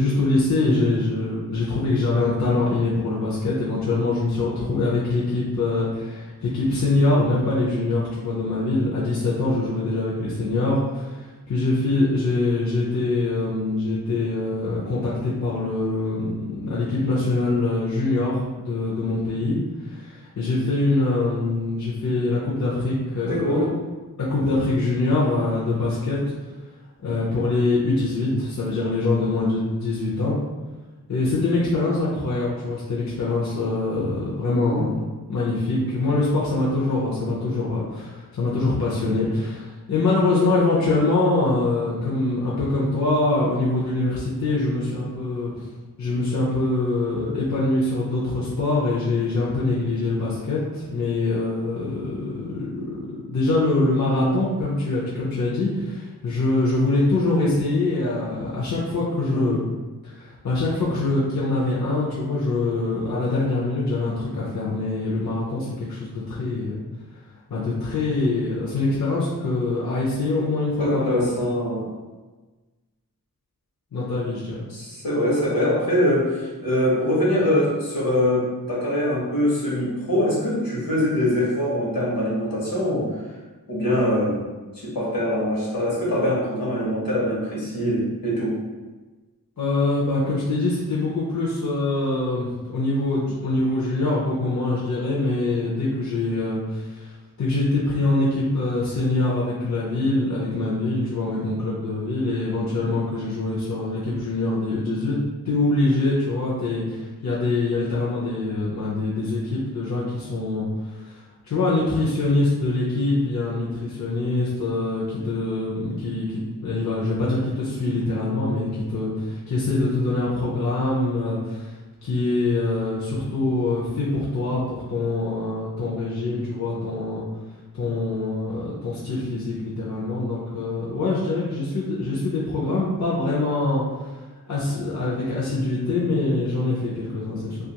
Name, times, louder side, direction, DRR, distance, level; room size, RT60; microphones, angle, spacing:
voice 1, 0.0-23.6 24.2-26.2 27.0-30.4 31.1-35.0 35.3-45.5 46.0-53.0 53.3-59.6 60.0-66.8 67.5-71.2 73.9-74.6 89.6-97.1 97.4-105.2 105.5-110.7 111.0-111.1 111.5-121.7 122.0-127.3 127.7-133.8 134.5-137.6, left 2 dB, 55° left, -7 dB, 0.6 m, -24 dB
voice 2, 0.6-0.9 23.3-23.7 34.4-34.9 54.0-54.4 59.3-59.6 70.8-71.9 74.7-83.1 83.7-84.5 84.8-88.6, left 1 dB, 70° left, -5 dB, 1.0 m, -23 dB
2.4 x 2.3 x 2.8 m, 1.2 s
wide cardioid pair, 85°, 36 cm